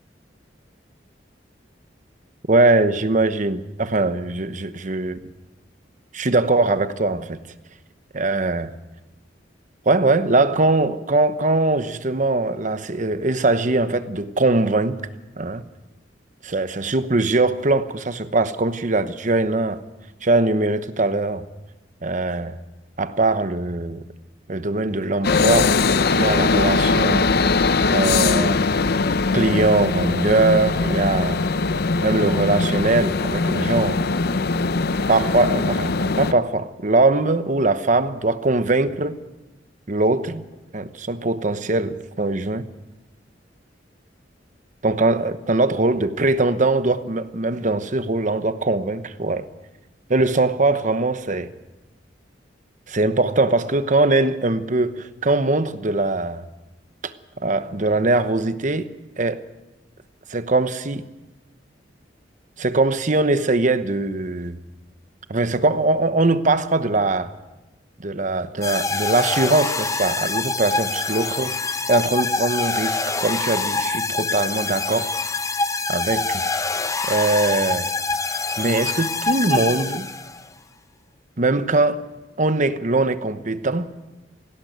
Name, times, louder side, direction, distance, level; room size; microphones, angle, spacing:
voice 1, 2.5-5.2 6.1-7.4 8.1-8.7 9.8-15.0 15.4-15.6 16.4-19.8 20.2-21.4 22.0-22.6 23.0-24.0 24.5-25.7 26.1-27.3 27.9-28.6 29.3-31.4 32.0-34.3 35.1-39.2 39.9-40.4 40.7-42.6 44.8-49.5 50.1-51.5 52.9-56.5 57.0-57.1 57.4-58.9 59.2-59.4 60.3-61.0 62.6-64.6 65.3-67.3 68.0-71.5 71.9-75.1 75.9-76.4 77.0-77.9 78.6-80.1 81.4-82.1 82.4-83.9, right 2 dB, 45° right, 1.0 m, -21 dB
sound 1, 25.2-36.3, left 4 dB, 60° left, 0.7 m, -21 dB
sound 2, 68.6-80.4, left 3 dB, 20° left, 0.9 m, -25 dB
17.5 x 16.5 x 9.4 m
head